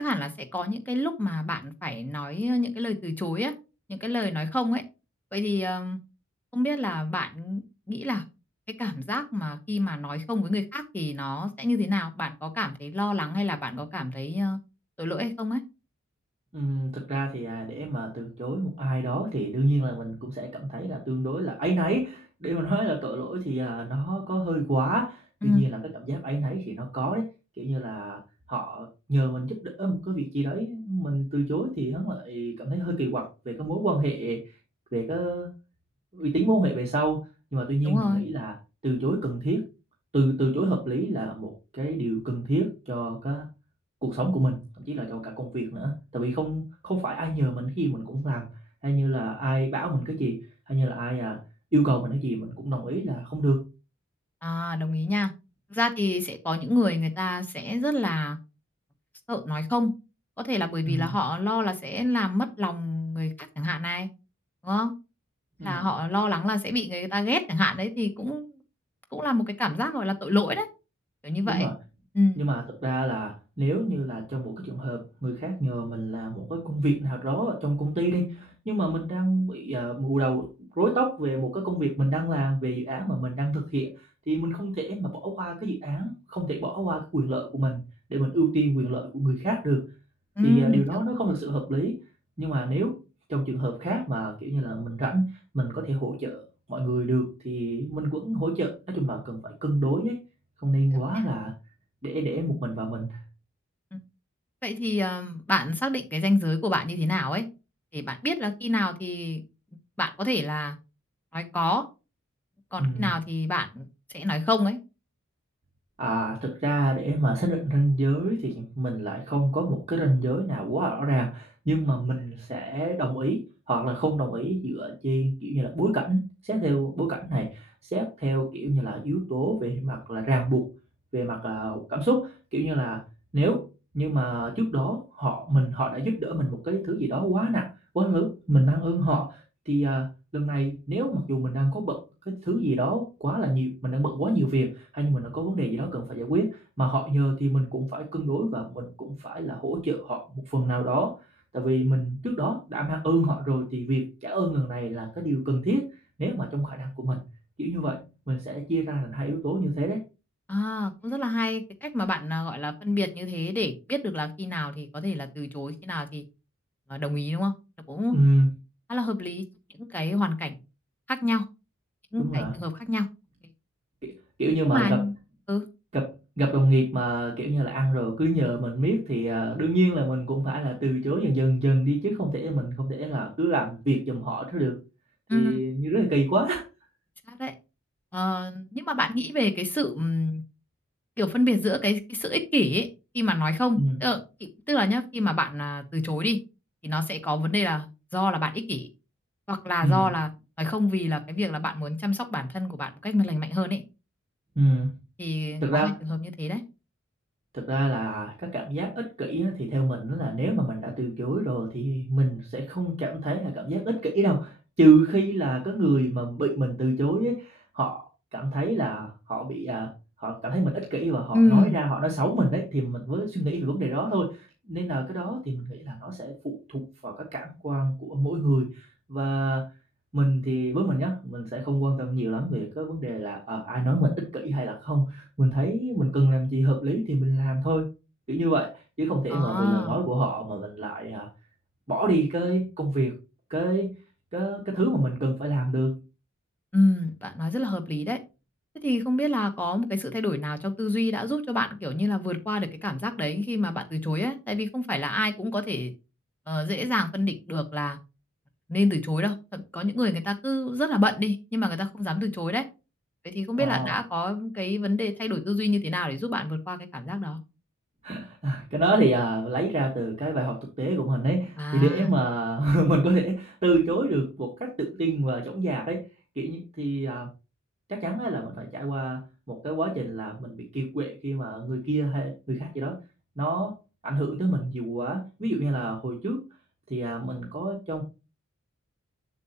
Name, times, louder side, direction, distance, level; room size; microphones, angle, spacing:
voice 1, 0.0-3.5 3.9-4.8 5.3-6.0 6.5-7.6 7.9-8.2 8.8-14.6 15.0-15.6 25.4-25.7 37.8-38.2 54.4-55.3 55.7-58.4 59.3-59.9 60.4-64.1 64.6-64.9 65.6-68.5 69.1-70.7 71.2-71.7 72.1-72.5 90.4-91.0 100.9-101.0 103.9-104.0 104.6-107.5 107.9-109.4 110.0-110.7 111.3-111.9 112.7-113.9 114.1-114.8 160.5-166.2 166.9-167.5 167.9-168.2 168.9-169.4 169.7-170.5 171.1-171.4 172.1-173.1 174.6-175.1 175.5-175.7 185.3-185.6 187.3-187.5 188.1-190.4 191.2-192.9 193.1-196.4 196.8-197.9 198.1-198.9 199.5-200.3 200.6-203.8 205.2-206.6 221.3-221.8 239.3-240.0 246.7-248.2 248.8-255.9 256.5-258.0 258.7-262.6 263.2-267.4 271.6-272.1, left 1 dB, 10° left, 1.0 m, -27 dB
voice 2, 16.5-25.3 25.5-27.2 27.6-28.2 28.5-34.4 34.9-35.5 36.1-37.2 37.5-38.6 38.8-39.6 40.1-43.5 44.0-48.5 48.8-50.4 50.7-51.4 51.7-53.6 60.9-61.2 65.6-65.9 71.4-71.7 72.3-80.5 80.7-87.8 88.1-89.9 90.4-92.0 92.4-93.0 93.3-96.4 96.7-100.2 100.6-101.5 102.0-103.2 112.8-113.1 116.0-130.6 131.1-133.0 133.3-133.7 133.9-140.1 140.3-142.0 142.2-151.1 151.5-155.9 156.2-157.2 157.6-160.0 168.1-168.5 172.2-172.5 174.0-174.1 174.4-175.0 175.9-184.7 185.3-186.6 193.8-194.0 199.8-200.1 204.5-204.9 205.6-206.0 207.5-218.0 218.3-219.9 220.2-229.6 230.1-237.8 238.3-241.3 241.9-243.1 243.5-243.9 244.3-246.0 263.6-263.9 268.0-276.0 276.3-277.3 277.9-279.2 279.5-282.9 283.4-283.7 284.0-286.4 286.9-288.0, right 1 dB, 30° right, 1.3 m, -27 dB
7.3 x 6.8 x 2.9 m
head